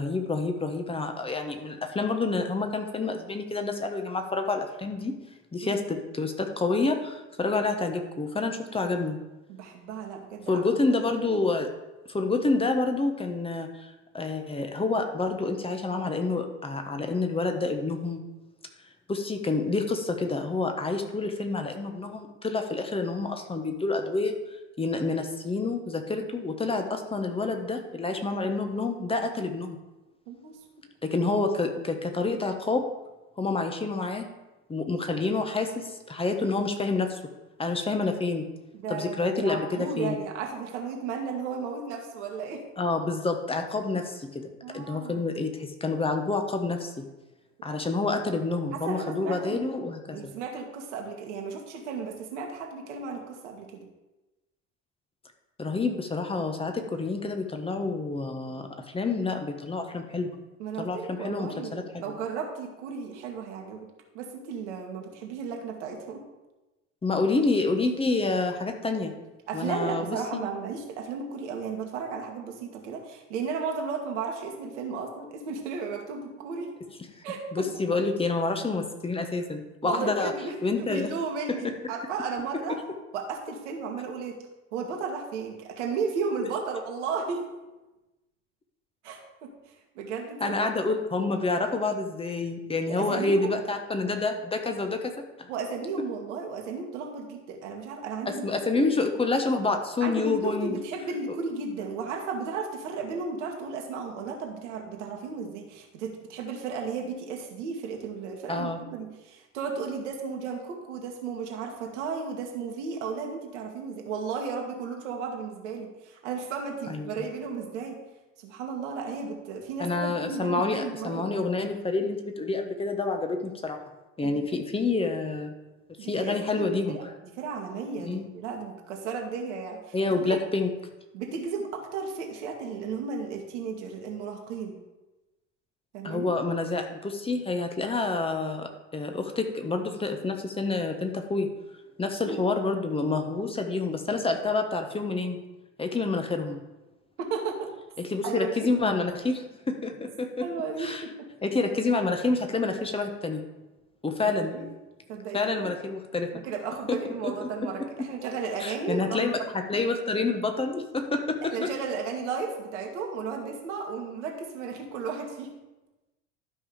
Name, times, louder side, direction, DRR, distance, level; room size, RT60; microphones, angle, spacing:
voice 1, 0.0-5.2 5.5-9.2 10.5-11.7 12.1-18.2 19.1-29.8 31.0-32.9 33.4-34.3 34.7-37.2 37.6-38.5 38.9-40.2 42.8-44.4 44.7-47.1 47.6-50.3 55.6-60.4 60.8-62.1 67.0-69.1 69.5-70.4 77.5-80.3 80.6-81.1 82.7-82.8 86.4-86.5 90.4-95.5 98.3-100.7 101.3-101.4 108.5-108.8 116.9-117.1 119.8-123.8 124.2-125.5 126.0-127.0 128.0-128.3 129.9-130.7 136.0-141.5 142.0-145.4 145.8-146.6 148.0-150.5 150.8-151.0 151.4-153.4 154.0-154.6 155.3-156.3 156.9-157.5 158.0-158.1 158.6-161.7, left 3 dB, 15° left, 5 dB, 1.4 m, -28 dB
voice 2, 9.5-10.6 30.3-30.6 38.7-42.6 44.6-45.3 47.7-47.8 48.7-49.7 50.1-53.9 60.6-63.9 64.1-66.2 69.5-76.7 77.2-77.7 79.8-82.8 83.1-84.4 84.7-87.5 89.0-90.7 92.9-93.5 95.5-98.8 100.0-118.0 118.4-121.3 124.2-124.3 126.0-127.0 127.4-130.0 130.2-130.4 131.1-134.8 135.9-136.3 142.2-142.4 147.2-147.7 148.2-148.7 150.4-151.1 154.2-154.7 155.1-155.7 156.4-159.5 161.4-165.5, right 5 dB, 65° right, 2 dB, 2.0 m, -34 dB
12.5 x 5.4 x 5.0 m, 1.1 s
figure-of-eight pair, 70°, 37 cm